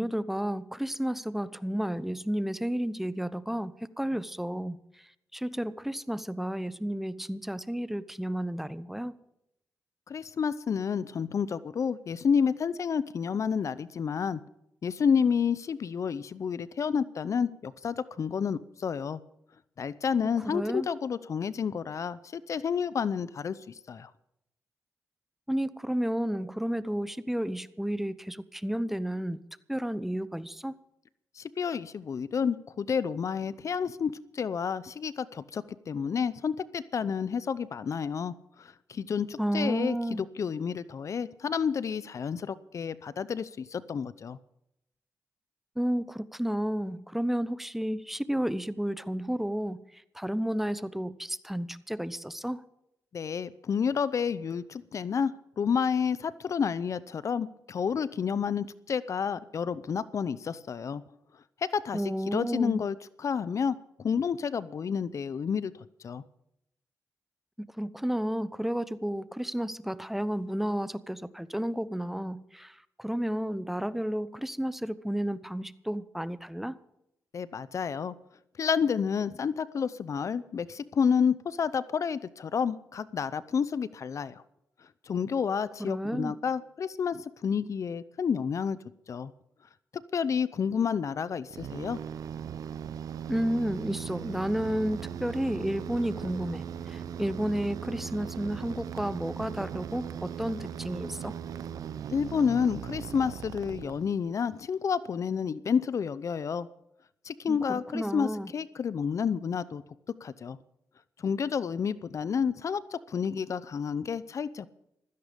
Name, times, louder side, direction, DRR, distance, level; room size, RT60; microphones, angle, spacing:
voice 1, 0.0-4.8 5.3-9.1 20.4-20.9 25.5-29.4 29.7-30.8 39.4-40.2 45.8-52.6 61.9-62.8 67.6-76.8 85.8-86.3 93.3-101.3 107.5-108.5, equal, 5° right, 15 dB, 0.9 m, -32 dB
voice 2, 10.1-14.4 14.8-19.2 19.8-24.1 31.4-44.4 53.1-61.0 61.6-62.0 62.3-65.7 66.0-66.2 77.3-78.1 78.6-84.4 85.1-88.8 89.1-89.3 90.1-92.0 102.1-106.7 107.2-109.8 110.2-110.6 111.2-114.7, left 6 dB, 55° left, 17 dB, 0.6 m, -30 dB
sound 1, 91.5-104.3, right 8 dB, 75° right, 0.7 m, -38 dB
16.0 x 13.0 x 5.2 m, 0.81 s
cardioid pair, 65°, 6 cm